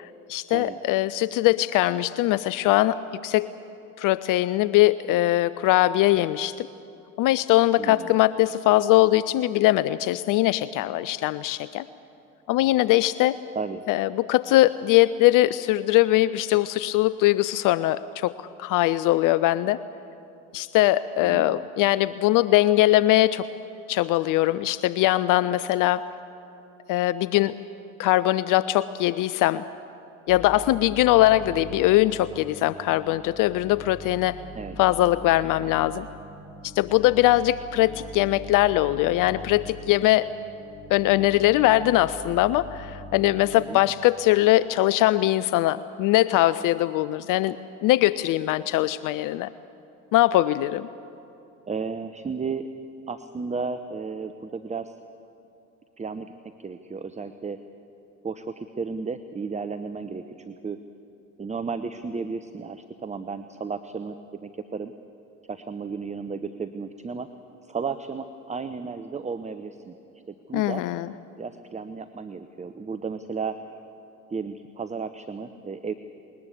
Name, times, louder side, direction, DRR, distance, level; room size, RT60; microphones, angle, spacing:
voice 1, 0.0-3.5 4.0-6.7 7.2-11.8 12.5-13.4 13.9-18.3 18.6-19.8 20.5-23.5 23.9-26.1 26.9-27.5 28.0-29.6 30.3-34.4 34.8-36.1 36.6-40.3 40.9-47.6 47.8-49.5 50.1-50.9 70.5-71.1, left 16 dB, 50° left, 16 dB, 0.6 m, -21 dB
voice 2, 7.8-8.2 13.5-13.8 21.2-21.6 34.5-34.8 43.6-43.8 51.7-52.7 53.1-55.0 56.0-56.3 56.6-57.6 58.2-60.8 61.4-64.9 65.5-67.3 67.6-69.9 70.3-70.8 71.4-73.6 74.3-75.9, right 5 dB, 15° right, 10 dB, 0.9 m, -33 dB
sound 1, 30.3-43.9, left 1 dB, 5° left, 2.3 m, -43 dB
20.5 x 20.5 x 8.4 m, 2.7 s
hypercardioid pair, 65°, 41 cm